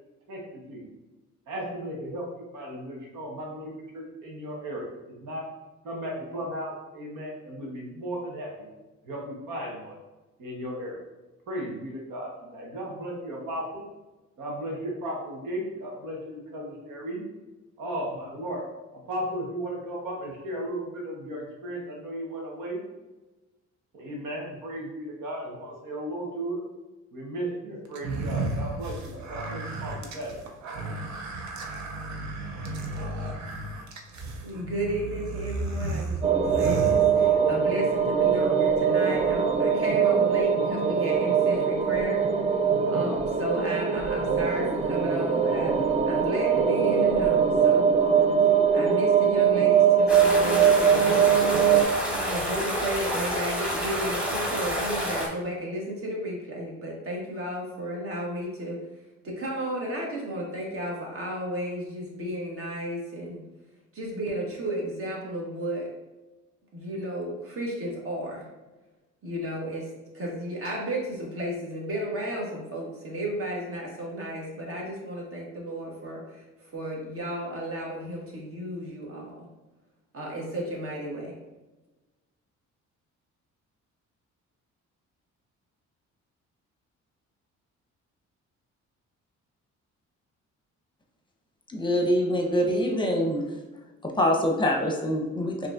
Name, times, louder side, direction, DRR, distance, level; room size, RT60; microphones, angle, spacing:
voice 1, 0.3-0.9 1.5-4.9 5.2-5.5 5.8-8.7 9.0-10.0 10.4-11.0 11.5-13.9 14.4-17.3 17.8-18.6 18.9-22.8 23.9-26.6 27.1-30.4, right 1 dB, 85° right, -2 dB, 1.2 m, -35 dB
sound 1, 27.9-37.6, right 2 dB, 70° right, 0.7 m, -34 dB
voice 2, 34.4-42.5 42.8-51.4 52.1-58.8 59.2-63.4 63.9-65.9 66.7-68.4 69.2-79.5 80.1-81.4, equal, 50° right, -2 dB, 1.4 m, -33 dB
sound 2, 36.2-51.8, right 7 dB, 20° right, 0.4 m, -22 dB
sound 3, 50.1-55.3, equal, 5° right, 1.2 m, -29 dB
voice 3, 91.7-93.6 94.0-95.7, equal, 15° left, 1 dB, 0.8 m, -25 dB
4.7 x 3.1 x 2.5 m, 1.1 s
cardioid pair, 90°, 30 cm